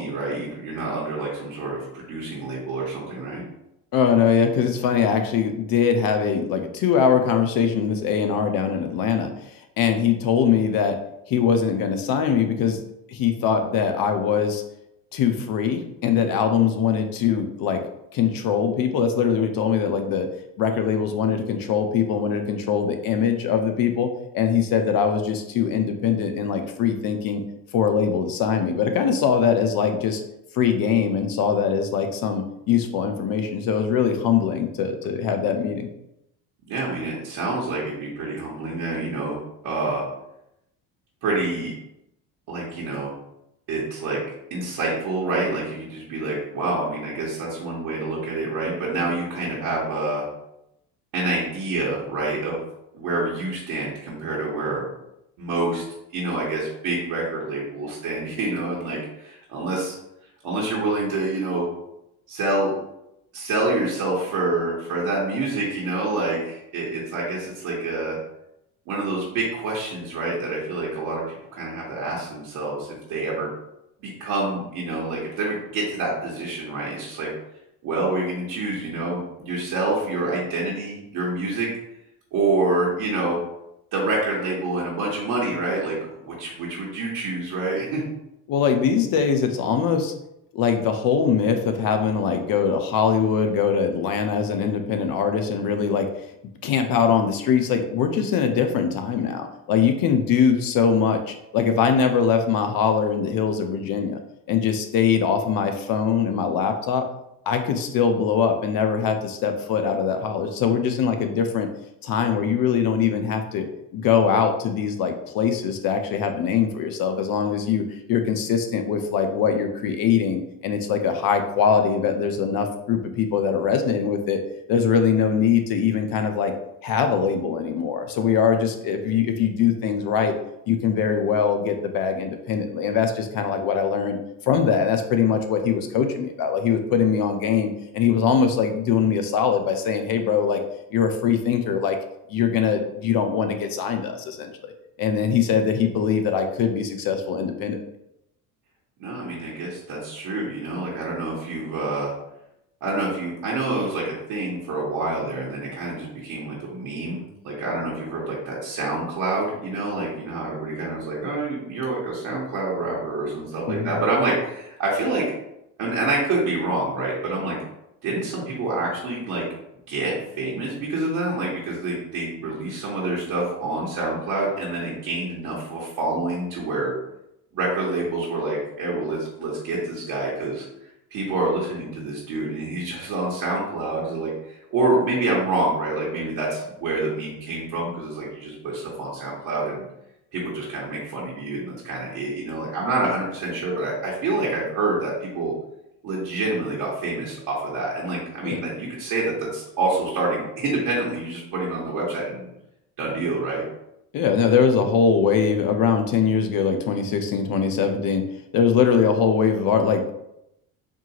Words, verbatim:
right? You're not under like some sort of producing label or something, right? Oh, no, yeah, because it's funny, I actually did have a, like, a two-hour conversation with this A and R down in Atlanta, and he told me that he wasn't gonna sign me because he thought that I was too free and that albums wanted to, like, control people. That's literally what he told me, that, like, the record labels wanted to control people, wanted to control the image of the people, and he said that I was just too independent and, like, free thinking for a label to sign me. But I kinda saw that as, like, just free game and saw that as like some useful information. So it was really humbling to to have that meeting. Yeah, I mean, it sounds like it'd be pretty humbling there, you know, uh, pretty like, you know, it's like insightful, right? Like you could just be like, wow, I mean, I guess that's one way to look at it, right? But now you kind of have a an idea, right, of where you stand compared to where most, you know, I guess big record labels stand, you know, and like unless unless you're willing to, you know, sell sell yourself for for that music, you know, like it, it's I guess it's like a one of those big questions, right, that I feel like a lot of people kind of have to ask themselves if they ever become, you know, like if they ever get to that position, right? It's just like, well, we're gonna choose, you know, yourself, your identity, your music, or, you know, the record label and a bunch of money, right? Like which which would you choose, right? Well, like these days, it's almost like the whole myth of having to like go to Hollywood, go to Atlanta as an independent artist and really like camp out on the streets. Like we're just in a different time now. Like you can do so much. Like if I never left my holler in the hills of Virginia and just stayed off of my phone and my laptop, I could still blow up and never have to step foot out of that holler. So we're just in like a different time where you really don't even have to go out to these like places to actually have a name for yourself, as long as you you're consistent with like what you're creating and it's like a high quality, that there's enough group of people that are resonating with it. There's really no need to even kind of like have a label anymore. So we are just, if you if you do things right, you can very well get the bag independently. And that's just kind of like what I learned from that. That's pretty much what he was coaching me about. Like he was putting me on game and he was almost like doing me a solid by saying, hey bro, like you're a free thinker, like you're gonna, you don't want to get signed to us essentially. And then he said that he believed that I could be successful independently. No, I mean, I guess that's true, you know, like I don't know if you've uh I don't know if you I know it was like a thing for a while there and then it kind of just became like a meme. Like I don't know if you've heard like that SoundCloud, you know, like you know how everybody kind of was like, oh, you're like a SoundCloud rapper or some stuff like that. But I'm like, I feel like, and, and I could be wrong, right? But I'm like, didn't some people actually like get famous because of that? Like because they they released some of their stuff on SoundCloud and then it gained enough of a following to where record labels were like, hey, well, let's let's get this guy because people are listening to this dude and he's just on SoundCloud. So like, or maybe I'm wrong, right? Like maybe that's where the meme came from because it's like you just put stuff on SoundCloud and people just kind of make fun of you and that's kind of it, you know? Like I'm not one hundred percent sure, but I, I feel like I've heard that people legitimately got famous off of that. And like, I mean, that you could say that that's also starting independently. You just put it on the website and done deal, right? Yeah, no, there was a whole wave around ten years ago, like twenty sixteen, twenty seventeen. There was literally a whole wave of art, like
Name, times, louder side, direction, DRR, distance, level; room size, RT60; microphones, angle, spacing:
voice 1, 0.0-3.4 36.7-39.4 39.6-40.0 41.2-41.7 42.5-43.1 43.7-44.2 44.5-50.2 51.1-52.6 52.9-54.9 55.4-55.8 56.1-59.9 60.4-61.7 62.3-62.7 63.3-68.2 68.9-73.5 74.2-77.3 77.8-81.7 82.3-83.4 83.9-88.0 149.0-152.1 152.8-165.2 165.8-167.6 168.0-169.4 169.9-176.9 177.5-189.8 190.3-195.5 196.0-202.5 203.0-203.6, right 2 dB, 60° right, -6 dB, 1.4 m, -27 dB
voice 2, 3.9-9.3 9.8-11.0 11.3-12.8 13.1-14.6 15.1-17.8 18.1-20.3 20.6-27.4 27.7-30.2 30.5-35.9 88.5-90.1 90.5-96.1 96.6-104.2 104.5-107.1 107.5-111.7 112.0-124.4 124.7-126.5 126.8-130.3 130.7-134.2 134.5-140.6 140.9-142.0 142.3-144.5 145.0-147.8 163.7-164.0 198.4-198.6 204.1-208.3 208.5-210.1, left 7 dB, 55° left, 6 dB, 0.7 m, -22 dB
4.4 x 2.9 x 2.9 m, 0.83 s
supercardioid pair, 80°, 42 cm